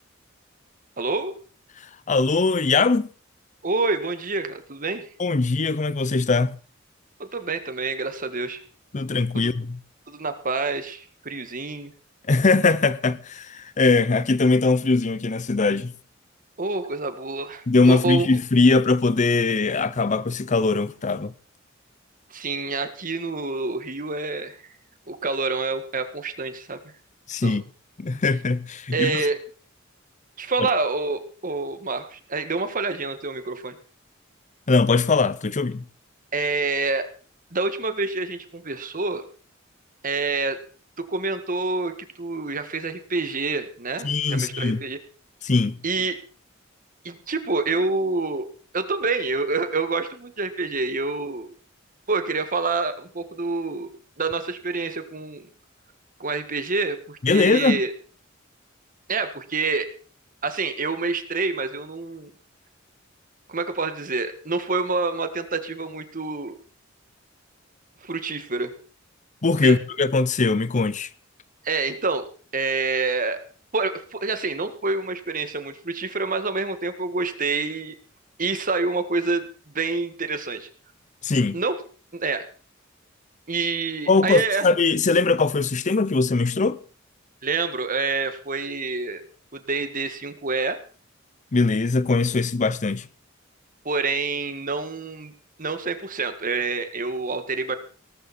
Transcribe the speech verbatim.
Alô? Alô, Iago? Oi, bom dia, cara. Tudo bem? Bom dia, como é que você está? Eu tô bem também, graças a Deus. Tudo Tudo, tranquilo? tudo na paz, friozinho. É, aqui também tá um friozinho aqui na cidade. Ô, coisa boa. Deu Ô, uma frente ô, fria para poder acabar com esse calorão que tava. sim, aqui no Rio é o calorão é, o- é a constante, sabe? Sim. E você? É, te falar, ô, ô, Marcos, aí deu uma falhadinha no teu microfone. Não, pode falar, tô te ouvindo. É, da última vez que a gente conversou, é, tu comentou que tu já fez R P G, né? Já Sim, mestrou sim, R P G. sim. E E, tipo, eu. Eu também, eu, eu, eu gosto muito de R P G. E eu. Pô, eu queria falar um pouco do, da nossa experiência com, com R P G, Beleza? porque. É, porque. Assim, eu mestrei, mas eu não. Como é que eu posso dizer? Não foi uma, uma tentativa muito frutífera. Por quê? O que aconteceu? Me conte. É, então. É, foi, foi- assim, não foi uma experiência muito frutífera, mas ao mesmo tempo eu gostei e saiu uma coisa bem interessante. Sim. Não, é. E Qual, aí qual- é, sabe, você lembra qual foi o sistema que você mestrou? lembro, é, foi o D e D cinco E, Beleza, conheço esse bastante. porém não não cem por cento. É, eu alterei bastante.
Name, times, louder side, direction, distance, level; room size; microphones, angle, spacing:
voice 1, 1.0-1.3 3.6-5.1 7.2-8.6 9.3-9.4 10.1-11.9 16.6-18.3 22.3-24.6 25.1-26.8 27.4-27.6 28.9-29.4 30.4-33.7 36.3-37.1 37.5-39.2 40.0-40.6 41.0-45.0 45.8-46.2 47.0-48.5 48.7-51.5 52.1-53.9 54.2-55.5 56.2-57.9 59.1-59.9 60.4-62.3 63.5-66.6 68.0-68.7 69.6-69.8 71.6-72.3 72.5-73.4 73.7-78.0 78.4-79.5 79.7-80.7 81.5-81.8 82.1-82.4 83.5-84.6 87.4-89.2 89.5-90.8 93.9-95.3 95.6-97.8, right 3 dB, 45° right, 1.7 m, -27 dB
voice 2, 2.1-3.1 5.2-6.6 8.9-9.8 12.3-15.9 17.7-21.3 27.3-27.6 28.0-29.2 34.7-35.8 44.0-44.8 45.4-45.8 57.2-57.8 69.4-71.1 81.2-81.6 84.1-86.8 91.5-93.1, left 3 dB, 35° left, 0.6 m, -21 dB
18.5 x 13.5 x 4.3 m
head